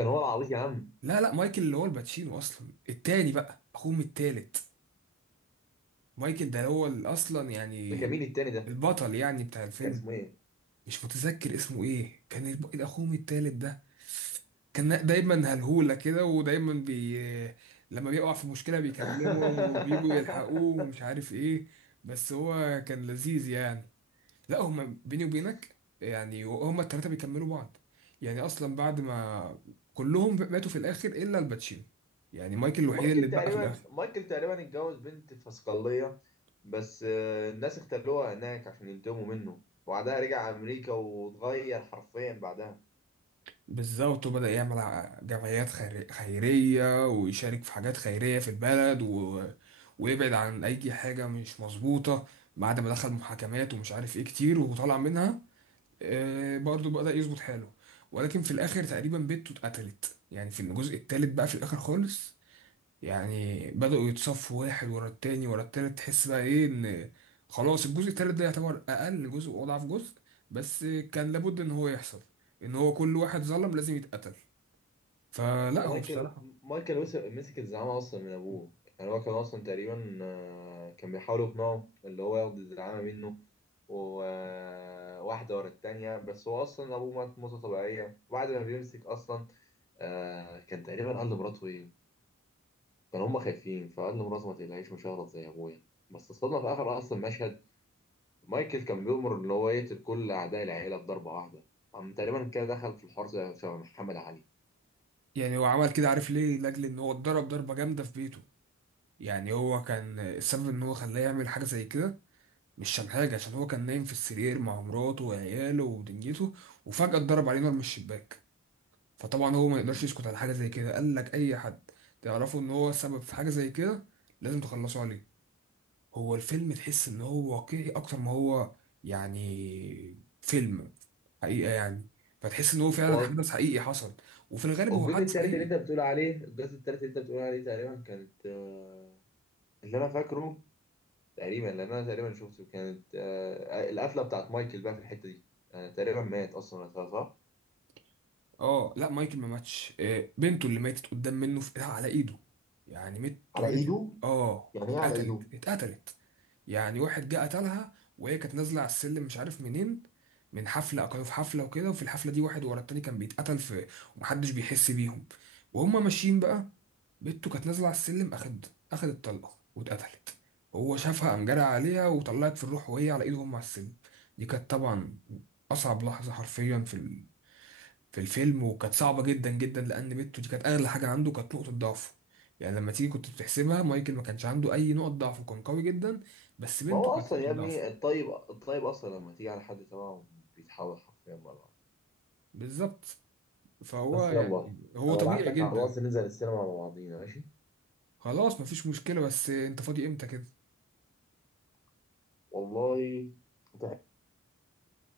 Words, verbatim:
كان هو العبيط يا عم. لا لا، مايكل اللي هو الباتشينو اصلا، التاني بقى اخوه من التالت. مايكل ده هو ال- اصلا ده يعني كان مين التاني ده؟ البطل يعني بتاع كان اسمه الفيلم. ايه؟ مش متذكر اسمه ايه، كان الب- الاخوه من التالت ده كان دايما هلهولة كده، ودايما بي لما بيقع في مشكلة بيكلمهم وبيجوا يلحقوه ومش عارف ايه. بس هو كان لذيذ يعني. لا هما بيني وبينك يعني هما التلاتة بيكملوا بعض. يعني اصلا بعد ما كلهم ماتوا في الاخر الا الباتشينو، يعني مايكل الوحيد اللي مايكل اتبقى في تقريبا الاخر. مايكل تقريبا اتجوز بنت في صقلية، بس آه، الناس اختلوها هناك عشان ينتقموا منه، وبعدها رجع أمريكا واتغير حرفيا بعدها. بالظبط، وبدأ يعمل ع- جمعيات خير- خيرية، ويشارك في حاجات خيرية في البلد و... ويبعد عن أي حاجة مش مظبوطة. بعد ما دخل محاكمات ومش عارف إيه كتير وطلع منها، آه، برضه بدأ يظبط حاله. ولكن في الآخر تقريبا بنته اتقتلت، يعني في الجزء التالت بقى في الآخر خالص. يعني بدأوا يتصفوا واحد ورا التاني ورا التالت، تحس بقى إيه إن خلاص الجزء التالت ده يعتبر أقل جزء وأضعف جزء. بس كان لابد إن هو يحصل، إن هو كل واحد ظلم لازم يتقتل. فلا هو مايكل بصراحة. مايكل وس- مسك الزعامة أصلا من أبوه، يعني هو كان أصلا تقريبا آه، كان بيحاول يقنعه اللي هو ياخد الزعامة منه، وواحدة ورا التانية. بس هو أصلا أبوه مات موتة طبيعية. وبعد ما بيمسك أصلا آه، كان تقريبا قال لمراته إيه؟ كانوا هما خايفين، فقال لمراته ما تقلقيش مش هغلط زي أبويا. بس الصدمة في آخر أصلا مشهد، مايكل كان بيؤمر إن هو يقتل كل أعداء العيلة بضربة واحدة. قام تقريبا كده دخل في الحوار زي شبه محمد علي. يعني هو عمل كده عارف ليه؟ لاجل ان هو اتضرب ضربة جامدة في بيته. يعني هو كان السبب ان هو خلاه يعمل حاجة زي كده، مش عشان حاجة، عشان هو كان نايم في السرير مع مراته وعياله ودنيته، وفجأة اتضرب عليه نار من الشباك. فطبعا هو ما يقدرش يسكت على حاجة زي كده، قال لك اي حد تعرفوا ان هو سبب في حاجة زي كده لازم تخلصوا عليه. هو الفيلم تحس ان هو واقعي اكتر ما هو يعني فيلم حقيقة يعني. فتحس ان هو فعلا حدث حقيقي حصل، وفي الغالب هو والجزء حدث التالت اللي انت حقيقي. بتقول عليه الجزء التالت اللي انت بتقول عليه تقريبا كانت آه، اللي انا فاكره تقريبا، لان انا تقريبا شفته، كانت آه، القفله بتاعت مايكل بقى في الحته دي. آه، تقريبا مات اصلا صح؟ اه لا، مايكل ما ماتش، آه، بنته اللي ماتت قدام منه في على ايده. يعني بنته على ماتت. ايده؟ اه يعني ايه على ايده؟ اتقتلت اتقتلت. يعني واحد جه قتلها وهي كانت نازله على السلم مش عارف منين، من حفله، كانوا في حفله وكده، وفي الحفله دي واحد ورا التاني كان بيتقتل في، ومحدش بيحس بيهم. وهم ماشيين بقى، بنته كانت نازله على السلم، اخد اخدت طلقه واتقتلت. هو شافها قام جرى عليها وطلعت في الروح وهي على ايدهم على السلم. دي كانت طبعا اصعب لحظه حرفيا في في الفيلم، وكانت صعبة جدا جدا لأن بنته دي كانت أغلى حاجة عنده، كانت نقطة ضعفه. يعني لما تيجي كنت بتحسبها، مايكل ما كانش عنده أي نقط ضعف وكان قوي جدا، بس ما هو بنته كانت اصلا يا نقطة ضعفه. ابني الطيب الطيب اصلا لما تيجي على حد تبعه بيتحول حرفيا مره واحدة. بالظبط. فهو بس يلا، يعني هو انا ابعت طبيعي لك على الواتس جدا. ننزل السينما مع بعضينا، ماشي؟ خلاص مفيش مشكلة، بس أنت فاضي إمتى كده؟ والله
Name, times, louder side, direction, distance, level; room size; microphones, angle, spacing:
voice 1, 0.0-0.9 7.9-8.7 9.8-10.3 19.0-20.4 20.8-20.9 32.9-36.2 36.6-39.6 39.9-42.8 75.8-78.7 79.0-83.4 83.9-89.5 90.0-91.9 93.1-95.8 96.1-97.6 98.5-101.6 101.9-104.4 133.1-133.3 134.9-139.1 139.8-140.6 141.4-145.4 145.7-147.3 153.5-154.2 154.7-155.4 186.9-191.0 191.3-191.6 194.1-194.7 195.1-197.5 202.5-203.4 203.7-203.9, left 2 dB, 15° left, 0.3 m, -34 dB
voice 2, 1.0-4.5 6.2-8.2 8.7-10.0 10.9-13.8 14.0-14.4 14.7-21.7 22.0-23.9 24.5-25.6 26.0-27.7 28.2-29.6 30.0-31.8 32.3-33.8 43.7-55.4 56.0-59.9 60.3-62.3 63.0-67.1 67.5-70.1 70.5-72.2 72.6-74.3 75.3-76.3 105.4-108.4 109.2-112.2 112.8-118.2 119.2-121.8 122.2-124.0 124.4-125.2 126.1-128.7 129.0-130.2 130.4-130.9 131.4-132.1 132.4-135.6 148.6-152.4 152.9-153.8 154.2-154.7 155.0-155.3 155.7-156.0 156.7-157.9 158.2-160.0 160.5-166.7 167.2-170.2 170.7-173.9 174.4-175.4 175.7-177.2 177.6-182.1 182.6-187.0 187.4-187.7 192.5-193.0 193.9-194.5 194.9-195.9 198.2-200.4, right 6 dB, 60° right, 0.3 m, -31 dB
4.4 x 2.1 x 2.9 m
head